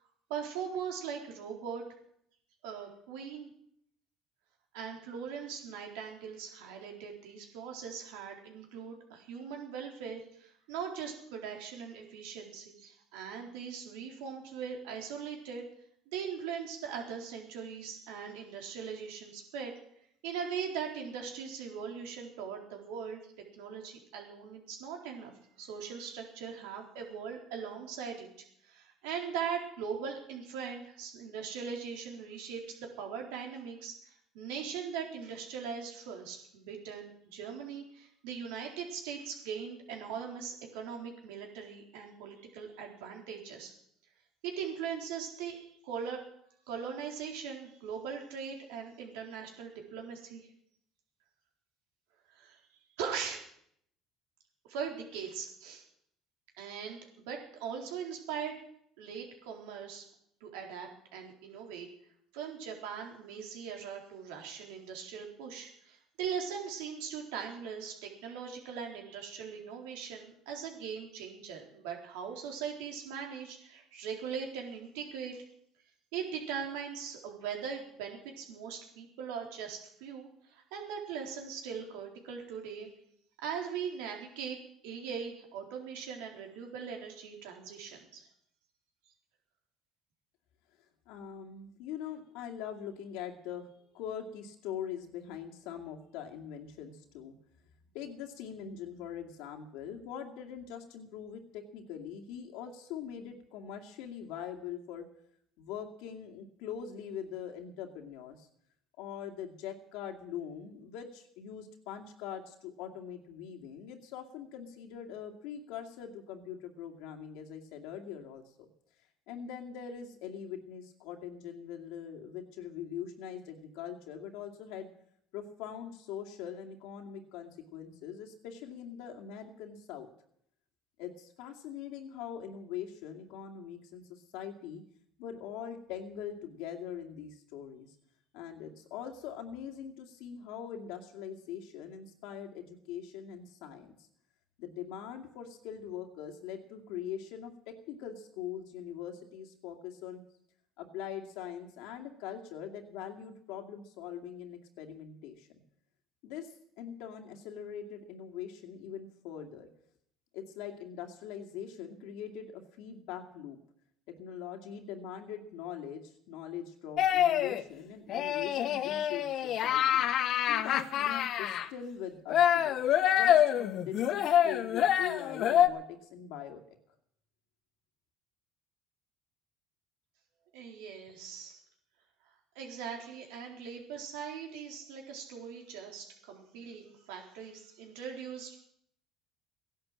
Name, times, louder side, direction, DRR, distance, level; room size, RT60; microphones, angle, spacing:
voice 1, 0.3-1.8 2.6-3.5 4.7-15.6 16.1-19.7 20.2-23.2 23.5-25.3 25.6-28.3 28.6-43.7 44.4-46.2 46.7-50.5 52.3-52.6 53.0-53.4 54.7-55.8 56.6-57.0 57.3-58.6 59.0-60.1 60.4-61.9 62.3-75.4 76.1-82.9 83.4-88.3 180.5-181.6 182.6-188.6, right 7 dB, 85° right, 2 dB, 4.0 m, -40 dB
voice 2, 91.1-93.7 93.9-97.4 97.9-105.1 105.6-108.5 109.0-118.7 119.3-124.9 125.3-130.1 131.0-134.8 135.2-138.0 138.3-143.9 144.6-150.2 150.8-155.5 156.2-156.5 156.8-159.7 160.3-163.6 164.2-170.0 170.5-172.8 173.1-176.8, left 8 dB, 80° left, 3 dB, 2.4 m, -42 dB
sound 1, 167.0-167.6 168.1-171.7 172.3-175.7, left 10 dB, 60° left, 1.0 m, -26 dB
15.5 x 11.5 x 7.5 m, 0.70 s
supercardioid pair, 90°, 0 cm